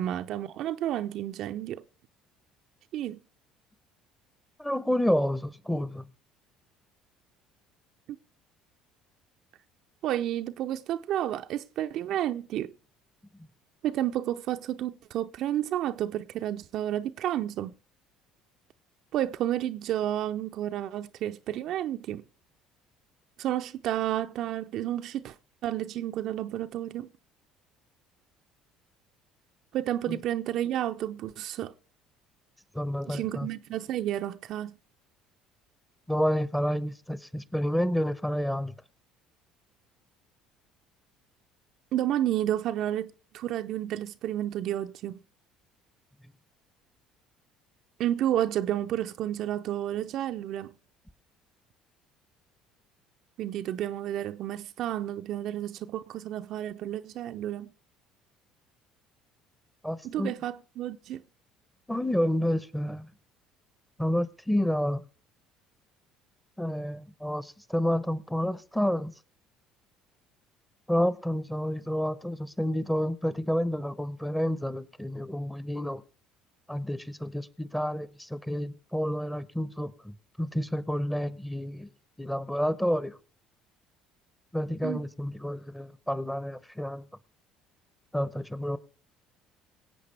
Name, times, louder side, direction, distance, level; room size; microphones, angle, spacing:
voice 1, 0.0-1.8 2.9-3.2 10.0-12.7 13.8-17.7 19.1-22.2 23.4-25.4 25.6-27.1 29.7-31.7 33.1-34.8 41.9-45.2 48.0-50.7 53.4-57.7 60.0-61.2 84.8-85.0, right 12 dB, 60° right, 0.5 m, -31 dB
voice 2, 4.6-6.1 13.4-13.5 30.1-30.2 32.7-33.5 36.1-38.7 59.8-60.3 61.9-63.1 64.0-65.0 66.6-69.1 70.9-76.0 76.7-81.9 82.2-83.2 84.5-87.1 88.1-88.8, equal, 5° left, 0.9 m, -29 dB
24.5 x 8.2 x 3.4 m
hypercardioid pair, 60°, 0 cm